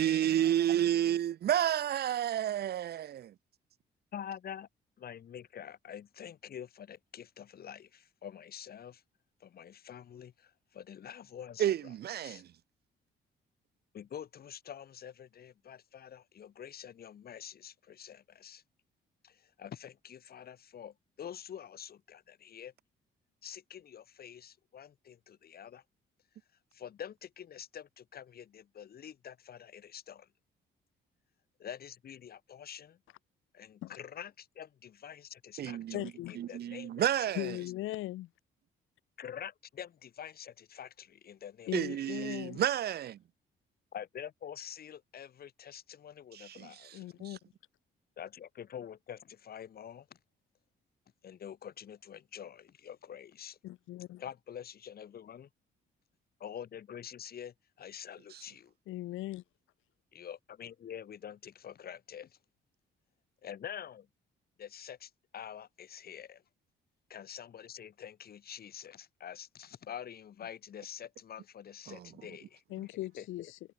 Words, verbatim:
Amen. Father, my Maker, I thank you for the gift of life, for myself, for my family, for the loved ones. Amen. We go through storms every day, but Father, your grace and your mercies preserve us. I thank you, Father, for those who are also gathered here, seeking your face, one thing to the other. For them taking a step to come here, they believe that, Father, it is done. Let this be their portion and grant them divine satisfactory in the name of Jesus. Amen. Grant them divine satisfactory in the name of Jesus. Amen. I therefore seal every testimony with the blood, that your people will testify more and they will continue to enjoy your grace. Amen. God bless each and everyone. All the graces here, I salute you. Amen. You are coming here, we don't take for granted. And now, the set hour is here. Can somebody say thank you, Jesus? As about to invite the set man for the set day. Thank you, Jesus.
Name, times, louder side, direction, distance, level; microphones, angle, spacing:
voice 1, 0.0-3.3 11.6-12.5 35.6-36.0 36.4-37.6 41.7-43.2 46.3-47.0 58.3-58.4 71.9-72.1, right 11 dB, 55° right, 0.5 m, -31 dB
voice 2, 4.1-4.7 5.0-9.0 9.4-11.7 12.2-12.4 13.9-18.6 19.2-22.7 23.4-25.8 26.7-30.3 31.6-33.0 33.5-36.0 36.3-37.3 39.2-42.4 43.9-47.0 48.2-50.1 51.2-53.6 54.2-55.5 56.4-58.7 60.1-62.3 63.4-64.0 64.6-66.4 67.1-72.6 73.2-73.5, left 9 dB, 50° left, 1.0 m, -46 dB
voice 3, 35.9-36.3 37.3-38.3 41.7-42.6 46.9-47.4 53.6-54.2 58.9-59.4 72.7-73.6, left 16 dB, 85° left, 1.0 m, -39 dB
cardioid pair, 90°, 20 cm